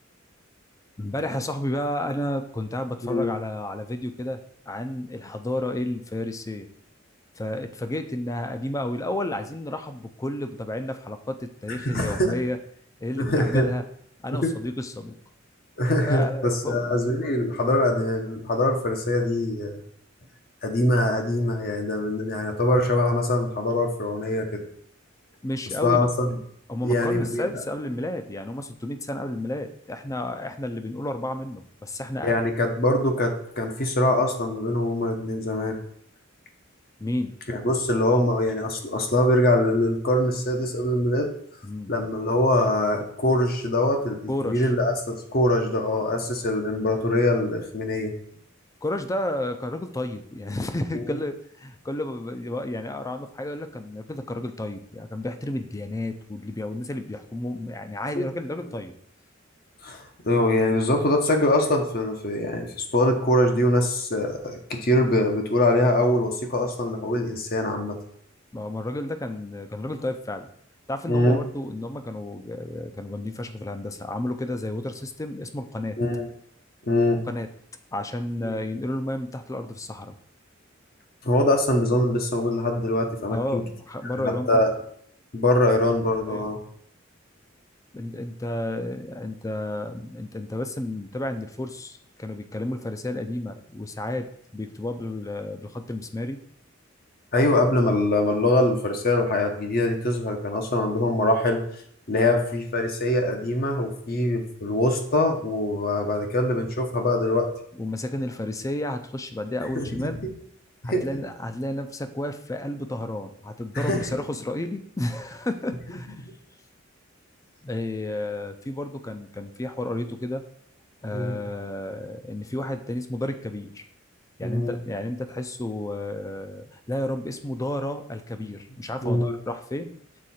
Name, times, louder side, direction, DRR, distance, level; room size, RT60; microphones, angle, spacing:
voice 1, 1.0-6.7 7.4-12.6 13.0-13.8 14.2-15.2 16.1-17.2 25.4-26.1 26.7-32.4 37.0-37.3 41.6-41.9 44.3-44.7 46.0-46.2 48.8-58.9 68.5-70.5 70.9-76.0 77.3-77.5 77.9-80.2 83.3-84.6 86.3-86.5 87.9-96.4 107.7-110.2 110.8-116.2 117.6-120.4 121.0-123.8 124.4-129.9, left 1 dB, 15° left, 8 dB, 0.4 m, -31 dB
voice 2, 3.0-3.4 11.7-12.3 13.2-13.7 14.3-14.5 15.8-19.8 20.6-24.6 25.8-26.3 26.8-27.5 32.2-35.8 37.6-41.3 41.9-48.1 50.9-51.0 58.2-58.3 59.8-68.0 71.1-71.4 76.0-76.2 76.8-77.2 78.4-78.6 81.2-83.6 84.2-84.7 85.3-86.6 97.3-101.6 102.1-107.5 109.7-110.3 110.8-111.0 113.7-114.0 121.1-121.4 124.4-124.7 129.0-129.4, left 1 dB, 50° left, 4 dB, 0.9 m, -23 dB
6.4 x 3.7 x 4.2 m, 0.66 s
head